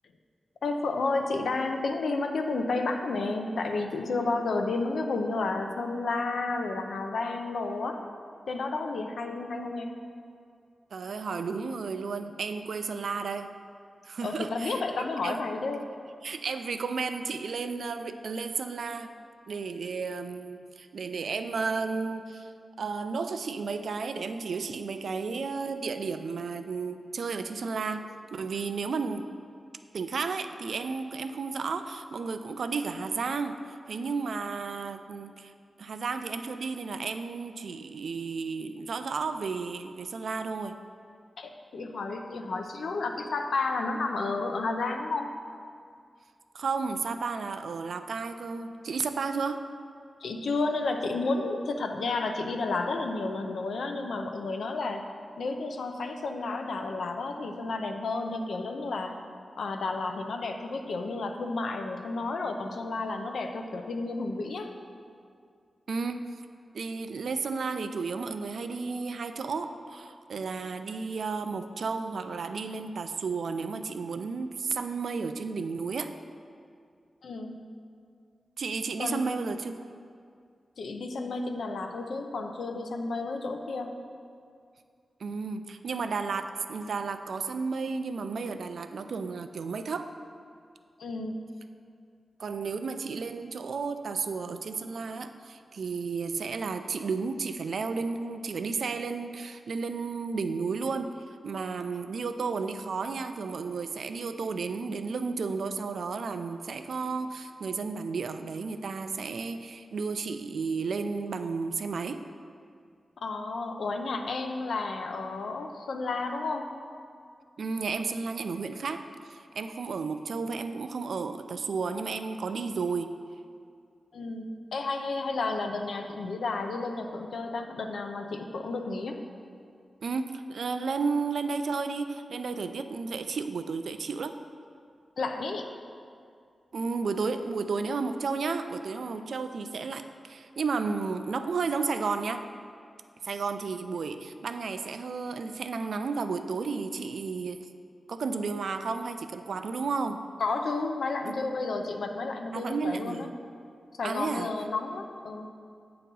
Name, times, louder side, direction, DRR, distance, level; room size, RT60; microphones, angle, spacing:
voice 1, 0.6-8.0 8.5-10.0 14.2-15.9 41.4-45.3 50.2-55.1 55.4-59.2 59.6-64.7 77.2-77.6 79.0-79.2 80.8-83.9 91.0-91.4 113.2-116.7 124.1-129.2 135.2-135.7 150.4-153.3 154.0-155.5, left 3 dB, 80° left, 5 dB, 0.5 m, -31 dB
voice 2, 10.9-13.5 14.0-14.8 15.2-15.4 16.2-19.1 19.5-22.5 22.8-28.1 28.3-29.3 29.9-33.6 33.9-35.5 35.8-40.8 46.5-49.6 65.9-66.2 66.7-76.1 78.6-79.7 85.2-90.1 92.4-101.1 101.4-112.2 117.6-123.2 130.0-134.3 136.7-142.4 143.2-147.7 148.1-150.2 151.2-151.4 152.5-153.3 154.0-154.5, right 4 dB, 75° right, 8 dB, 0.3 m, -33 dB
8.3 x 2.9 x 5.3 m, 2.3 s
wide cardioid pair, 175°, 0 cm